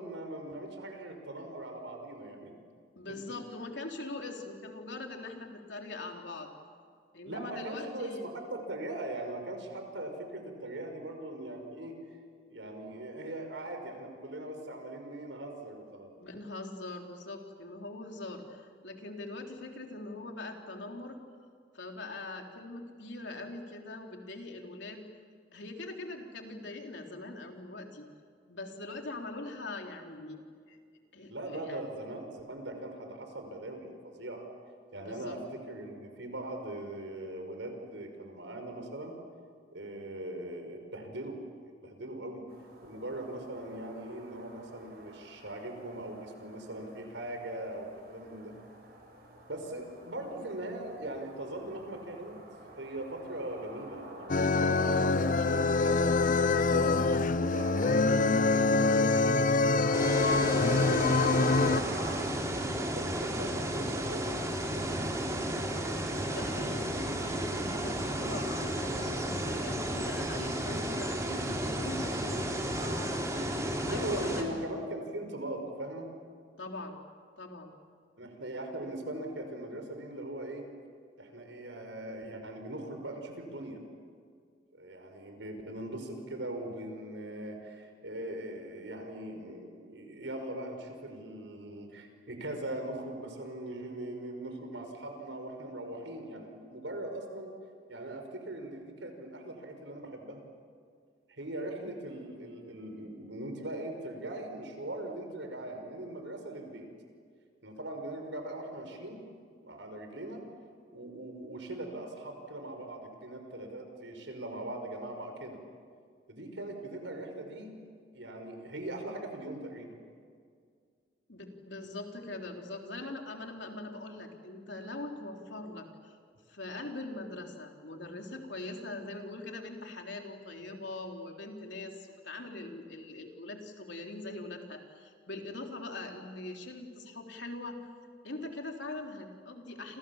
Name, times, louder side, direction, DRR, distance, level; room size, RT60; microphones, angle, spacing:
voice 1, 0.0-2.5 7.3-12.0 12.5-16.1 31.3-34.5 34.9-39.2 39.7-42.5 42.8-48.5 49.5-52.4 52.8-56.0 56.7-59.5 60.6-62.7 63.0-64.4 73.9-76.1 78.2-80.7 81.2-83.8 84.7-97.6 97.9-100.4 101.3-106.9 107.6-109.2 109.6-110.5 110.9-115.6 116.3-117.7 118.1-120.0, right 1 dB, 90° right, 5 dB, 5.4 m, -40 dB
voice 2, 3.0-6.5 7.1-8.3 16.2-21.2 21.7-25.0 25.5-28.1 28.5-30.4 30.7-30.8 31.1-31.8 35.0-35.4 66.3-74.5 76.6-77.0 77.4-77.7 121.3-126.1 126.5-137.8 138.2-140.0, left 2 dB, 70° left, 3 dB, 3.6 m, -42 dB
sound 1, 42.5-62.2, right 1 dB, 60° right, 6.1 m, -47 dB
sound 2, 54.3-61.8, left 3 dB, 45° left, 0.6 m, -25 dB
sound 3, 59.9-74.4, right 1 dB, 15° right, 3.6 m, -33 dB
30.0 x 27.0 x 7.3 m, 2.1 s
head